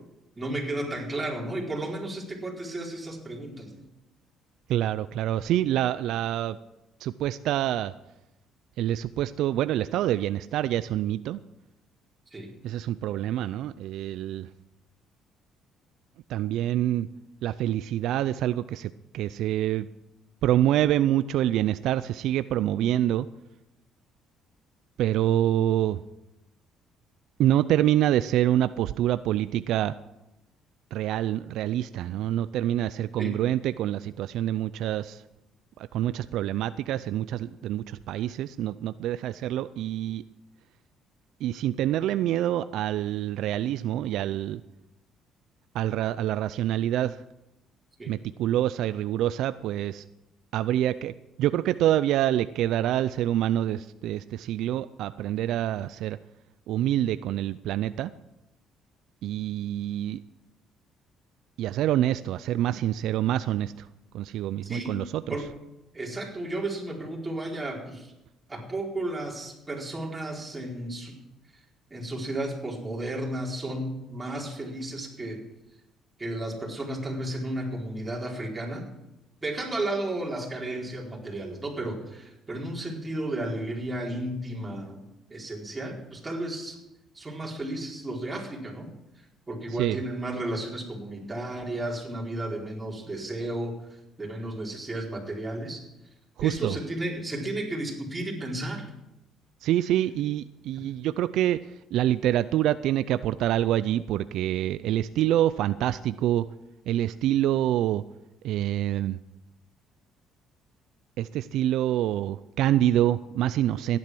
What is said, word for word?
No me queda tan claro, ¿no? Y por lo menos este cuate se hace esas preguntas, ¿no? Claro, claro. Sí, la, la supuesta, el supuesto, bueno, el estado de bienestar ya es un mito. Sí, Ese es un problema, ¿no? El, también la felicidad es algo que se, que se promueve mucho, el bienestar se sigue promoviendo, pero no termina de ser una postura política real, realista, ¿no? No termina de ser sí, congruente con la situación de muchas, con muchas problemáticas en, muchas, en muchos países, no, no deja de serlo, y, y sin tenerle miedo al realismo y al, al ra- a la racionalidad sí. meticulosa y rigurosa, pues habría que, yo creo que todavía le quedará al ser humano de, de este siglo aprender a ser humilde con el planeta y, y a ser honesto, a ser más sincero, más honesto consigo mismo y con los Sí, otros. por- exacto. Yo a veces me pregunto, vaya, pues, ¿a poco las personas en, su- en sociedades posmodernas son más felices que, que las personas tal vez en una comunidad africana? Dejando al lado las carencias materiales, ¿no? Pero, pero en un sentido de alegría íntima esencial, pues tal vez son más felices los de África, ¿no? Porque igual tienen Sí, más relaciones comunitarias, una vida de menos deseo, de menos necesidades materiales. Esto se justo. tiene, se tiene que discutir y pensar. Sí, sí, y, y yo creo que la literatura tiene que aportar algo allí porque el estilo fantástico, el estilo eh, este estilo cándido, más inocente,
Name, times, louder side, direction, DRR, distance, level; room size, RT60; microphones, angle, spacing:
voice 1, 0.4-3.8 12.3-12.5 33.2-33.4 48.0-48.1 64.6-65.0 65.3-65.5 65.9-68.1 68.5-71.2 71.5-71.6 71.9-75.4 76.2-78.8 79.4-86.8 87.1-88.9 89.5-95.8 96.4-98.9, right 1 dB, 20° right, -2 dB, 4.5 m, -33 dB
voice 2, 4.7-6.6 7.0-7.9 8.8-11.4 12.6-14.5 16.3-17.1 17.4-19.9 20.4-23.3 25.0-26.0 27.4-29.9 30.9-35.2 35.8-40.2 41.4-44.6 45.7-47.2 48.1-50.1 50.5-51.1 51.4-56.2 56.7-58.1 59.2-60.2 61.6-63.9 64.1-65.3 89.8-90.0 96.4-96.8 99.6-106.5 106.9-108.0 108.4-109.2 111.2-114.0, right 12 dB, 75° right, 14 dB, 0.4 m, -26 dB
15.0 x 10.5 x 6.2 m, 0.92 s
cardioid pair, 85°, 0 cm